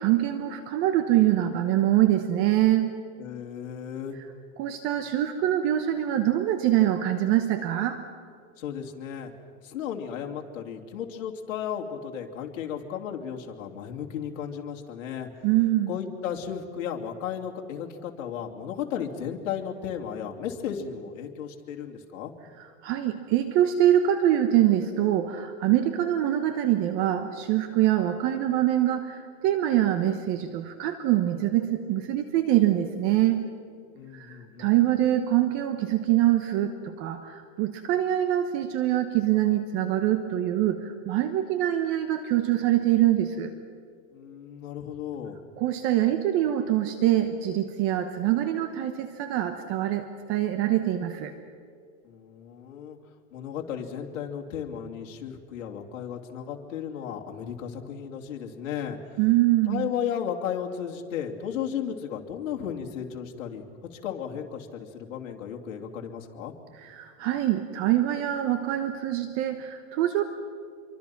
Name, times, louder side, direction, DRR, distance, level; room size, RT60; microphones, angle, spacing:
voice 1, 0.0-2.9 4.6-8.0 15.4-15.9 22.8-33.5 34.1-43.5 45.6-51.3 59.2-59.9 66.8-70.2, right 12 dB, 30° right, 9 dB, 1.0 m, -24 dB
voice 2, 3.2-4.2 8.6-9.3 9.6-15.5 15.9-22.3 33.9-34.7 44.1-45.4 52.0-53.0 53.3-59.2 59.7-63.6 63.9-66.5, left 8 dB, 65° left, 2 dB, 3.0 m, -34 dB
27.0 x 23.5 x 6.0 m, 2.2 s
supercardioid pair, 155°, 41 cm